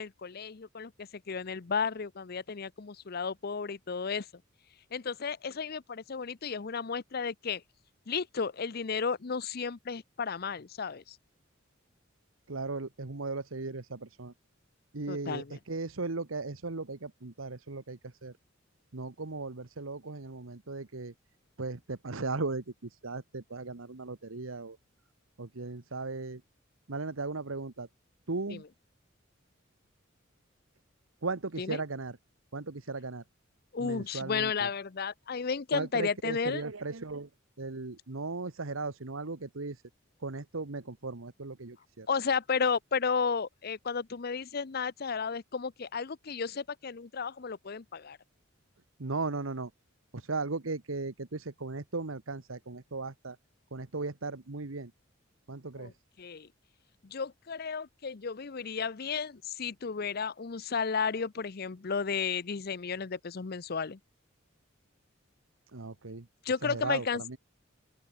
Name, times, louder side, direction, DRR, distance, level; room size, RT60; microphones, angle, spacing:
voice 1, 0.0-4.3 4.9-7.6 8.1-11.2 15.1-15.5 28.5-28.6 31.6-31.8 33.7-36.6 42.1-48.2 55.8-55.9 56.2-56.5 57.0-64.0 66.4-67.2, left 5 dB, 50° left, 0.6 m, -33 dB
voice 2, 12.5-14.3 14.9-18.3 18.9-21.1 21.6-24.8 25.4-26.4 26.9-27.9 28.3-28.6 31.2-32.2 32.5-33.2 33.8-34.7 35.7-37.3 37.6-39.8 40.2-42.1 49.0-49.7 50.1-53.4 53.7-54.9 55.5-55.9 65.7-66.3 66.6-67.4, right 3 dB, 90° right, 1.3 m, -37 dB
open air
head